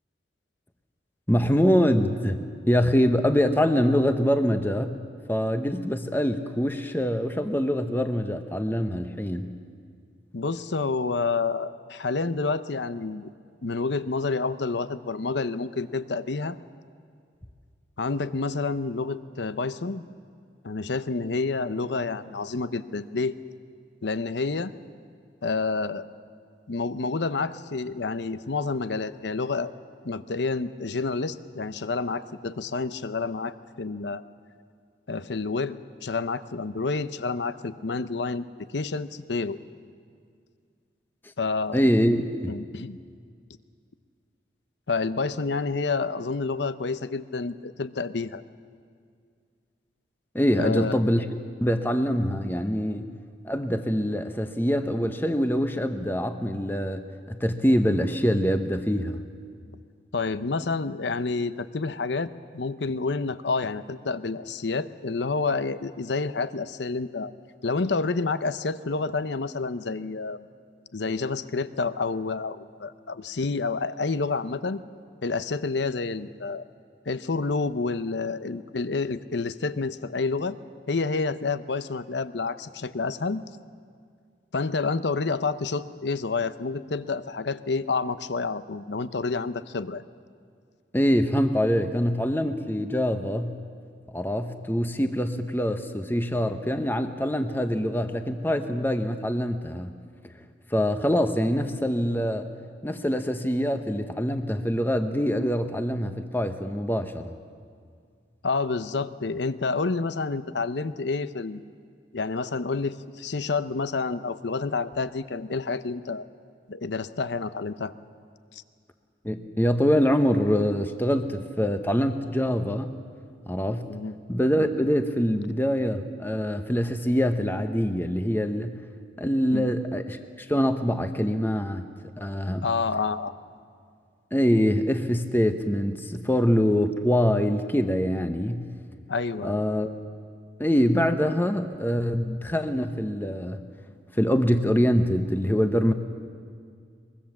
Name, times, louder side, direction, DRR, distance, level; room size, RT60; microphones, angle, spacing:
voice 1, 1.3-2.4 2.7-5.0 5.3-9.5 41.7-42.6 50.3-53.1 53.4-57.0 57.3-59.2 90.9-93.6 94.1-99.9 100.7-102.5 102.8-107.3 119.2-123.0 123.5-123.9 124.3-128.8 129.2-131.8 132.2-132.6 134.3-138.7 139.4-139.9 140.6-143.7 144.1-145.9, equal, 10° left, 8 dB, 0.9 m, -24 dB
voice 2, 10.3-13.3 13.6-16.6 18.0-20.0 20.6-23.4 24.0-24.7 25.4-26.1 26.7-29.7 30.0-34.2 35.1-38.4 38.7-39.6 41.4-41.8 42.5-43.0 44.9-48.4 50.6-51.0 60.1-67.3 67.6-70.5 70.9-74.8 75.2-76.6 77.1-80.6 80.9-83.4 84.5-90.0 108.4-111.6 112.1-116.2 116.7-117.9 118.5-118.6 123.9-124.2 129.5-129.7 132.6-133.3 139.1-139.6, left 4 dB, 70° left, 14 dB, 0.7 m, -29 dB
23.0 x 21.5 x 7.2 m, 2.1 s
head